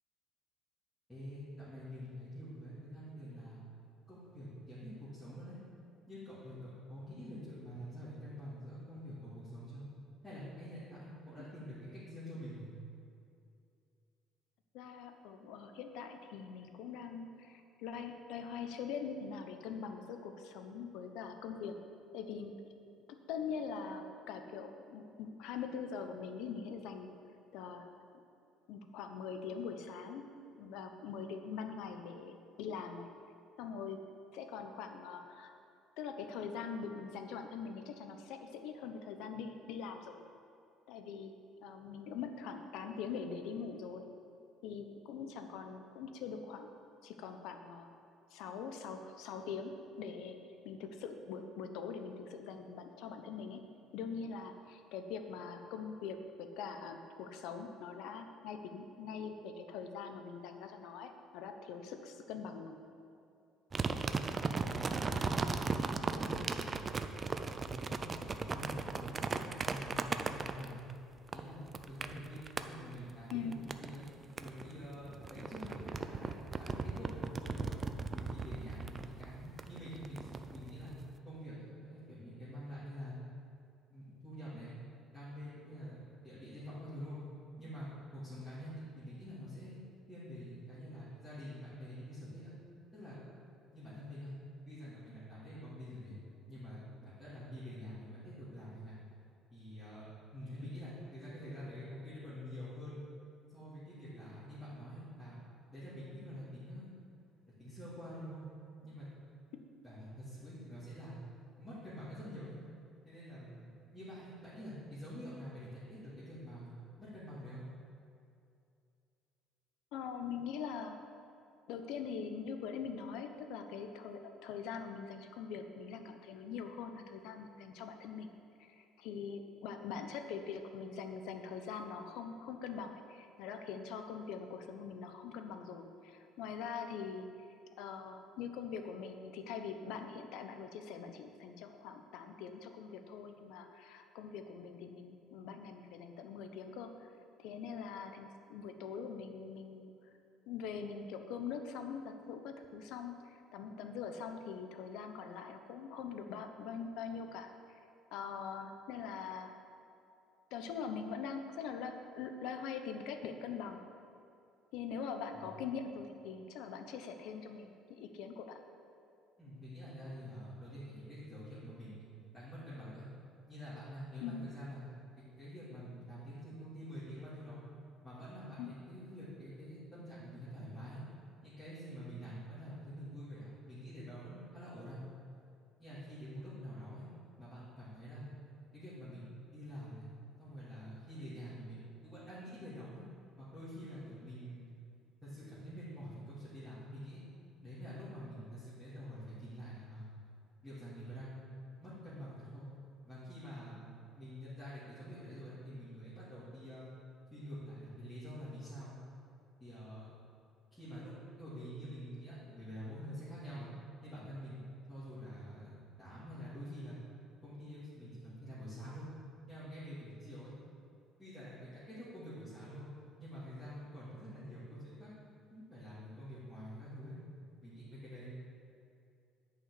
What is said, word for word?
Ê, dạo này mình thấy nhiều người người ta tiền là công việc chiếm hết cuộc sống luôn đấy. Như cậu thì cậu có nghĩ về chuyện mà làm sao để cân bằng giữa công việc và cuộc sống chưa? Hay là ngay hiện tại cậu đã tìm được cái cách riêng cho mình rồi? Ra ở, ở hiện tại thì mình cũng đang loay loay hoay chưa biết như thế nào để cân bằng giữa cuộc sống với cả công việc. Tại vì t- tất nhiên là cả kiểu hai mươi tư giờ của mình thì mình sẽ dành ờ, khoảng mười tiếng buổi sáng và mười tiếng ban ngày để đi làm này. Xong rồi sẽ còn khoảng ờ, tức là cái thời gian mình dành cho bản thân mình thì chắc chắn nó sẽ sẽ ít hơn cái thời gian đi đi làm rồi. Tại vì ờ, mình đã mất khoảng tám tiếng để để đi ngủ rồi, thì cũng chẳng còn cũng chưa được khoảng, chỉ còn khoảng uh, sáu sáu sáu tiếng để mình thực sự buổi buổi tối để mình thực sự dành bản cho bản thân mình ấy. Thì đương nhiên là cái việc mà công việc với cả cuộc sống nó đã ngay tính ngay về cái thời gian mà mình dành ra cho nó ấy, nó đã thiếu sự sự cân bằng rồi. Ý là thực ra thì cái quan điểm của mình cá Ừ. nhân thì như này, nhiều khi ờ, cái giấc ngủ ấy là kết thúc của cuộc sống rồi. Thì về nhà thì cái như mình thì mình mình nghĩ là công việc ấy, kiểu những cái mang lại như là ừ, thu nhập này, đam mê cũng như là địa vị danh vọng các thứ đúng không? Nhưng mà cuộc sống cá nhân ý, thì mình nghĩ là nó sẽ thiên về những cái như là gia đình, bạn bè cũng như sở thích á. Tức là như bản thân mình á, tuy rằng là mình đã tám tiếng ở công ty rồi này, nhưng mà bản chất là khi về nhà mình vẫn tiếp tục làm chẳng hạn. Thì ờ, ừ, mình nghĩ là thực ra cái thời gian đấy có khi nó còn nhiều hơn so với cái việc là như bạn nói á, là đấy là mình nghĩ là tính ờ, là tính sơ qua thôi đúng không? Nhưng mà bảo là thật sự ấy, thì nó sẽ là mất cân bằng rất nhiều ấy. Thế nên là như bạn ấy, bạn nghĩ là cái dấu hiệu nào để nhận biết được cái việc mà mất cân bằng đấy không? Ờ, mình nghĩ là đầu tiên thì như vừa nãy mình nói ấy, tức là cái thời thời gian mà mình dành cho công việc mình đang cảm thấy nó nhiều hơn là thời gian mình dành cho bản thân mình ấy. Thì bản bản chất về việc mình dành dành thời gian nó không không cân bằng ấy, nó đã khiến cho công việc và cuộc sống của mình nó không cân bằng rồi. Ngoài ra thì ờ, như công việc của mình thì thay vì bạn hiện tại bạn vừa chia sẻ bạn chỉ dành cho khoảng tám tiếng cho công việc thôi, nhưng mà công việc của mình thì mình ban ngày mình phải dành tận mười tiếng cơ. Thế nên là thành buổi tối của mình mình về mình kiểu cơm nước xong ấy, giặt giũ các thứ xong, tắm tắm rửa xong thì thời gian còn lại nó cũng không được bao bao, bao nhiêu cả. Ờ, nên là nói chung là mình vẫn đang rất là loay, loay hoay tìm cách để cân bằng. Thì nếu mà bạn có kinh nghiệm rồi thì chắc là bạn chia sẻ thêm cho mình cái ý kiến của bạn. Ừ, mình nghĩ là ra thì ờ, đầu tiên phải nhận biết cái dấu hiệu mà mình đang mất cân bằng đã. Như là bạn nha, nếu Ừ. mà thực ra mà cái cái việc mà tám tiếng trên công ty mười tiếng bao nhiêu đó mà vẫn là bạn Ừ. thấy cái việc cái cái tâm trạng của mình nó thoải mái ấy, những cái gì mà mình làm vẫn làm thấy mình vui vẻ, mình nghĩ điều đó khá là ổn á. Như là khi đến một lúc nào đó ấy mà bạn cảm thấy là cái việc mà mình đi làm này, xong rồi là khi về nhà thì mình cứ vẫn đang nghĩ về nó ấy, hoặc đôi khi là kiểu mình thật sự cảm thấy mệt mỏi vì câu chuyện đi làm ấy, mình nghĩ đấy mới là lúc mà mình thật sự bắt đầu là phải nhìn lại là à, liệu rằng mình có đang mất cân bằng thật không? Và khi mà mình nhận ra được cái dấu hiệu đấy rồi ấy, thì mình mới bắt đầu đi ờ, suy ngược lại là cái lý do là vì sao. Thì ờ, khi mà lúc bởi vì như mình nghĩ á, bởi vì là mỗi người sẽ khác nhau mà. Thì bản thân mình cho dù là tám hay là đôi khi là công ty mình chỉ cần đi làm buổi sáng thôi. Nhưng mà ngay về buổi chiều ấy, tuy rằng là mình đã kết thúc công việc buổi sáng rồi, nhưng mà thực ra vẫn còn rất là nhiều câu chuyện khác phải làm, rồi công việc ngoài các thứ ấy. Mình nghĩ mấy cái đấy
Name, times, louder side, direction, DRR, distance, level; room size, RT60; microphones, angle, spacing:
voice 1, 1.1-3.6 4.1-5.6 6.1-9.9 10.2-12.7 64.3-65.8 66.1-66.9 67.6-70.9 71.3-74.0 74.4-76.3 76.6-77.8 78.1-81.0 81.2-83.1 83.9-84.7 85.1-87.2 87.6-89.8 90.1-92.5 92.9-93.2 93.6-94.4 94.7-96.2 96.5-98.9 99.5-103.0 103.5-105.4 105.7-106.9 107.6-108.4 108.8-109.0 109.8-111.2 111.6-112.6 113.0-116.7 117.0-117.7 165.3-165.5 169.4-172.0 172.3-173.1 173.5-174.9 175.4-177.6 178.0-181.0 181.4-185.0 185.8-187.1 187.4-188.3 188.7-190.1 190.4-193.0 193.4-194.7 195.2-197.3 197.6-200.1 200.6-201.5 201.8-202.7 203.0-206.9 207.3-209.0 209.6-210.1 210.7-213.7 214.0-217.0 217.4-219.1 219.5-220.5 221.2-222.9 223.2-225.1 225.5-227.2 227.6-228.3, equal, 5° left, -13 dB, 2.8 m, -47 dB
voice 2, 14.7-21.8 22.1-22.5 23.3-27.1 27.5-27.9 28.7-30.3 30.5-33.1 33.6-34.0 34.3-35.5 36.0-40.2 40.9-41.3 41.6-44.0 44.6-46.7 47.0-47.9 48.3-49.7 50.0-50.4 50.6-53.6 53.9-62.8 73.3-73.6 119.9-121.0 121.7-128.3 128.6-137.3 137.8-147.1 147.4-149.9 150.5-157.8 158.1-159.5 160.5-163.8 164.7-168.6 174.2-174.4 178.6-178.7, left 6 dB, 75° left, 7 dB, 0.9 m, -43 dB
sound 1, 63.7-70.9 71.3-72.7 73.3-74.1 74.4-81.0, right 4 dB, 20° right, 0.4 m, -37 dB
10.0 x 5.6 x 8.4 m, 2.5 s
cardioid pair, 160°, 0 cm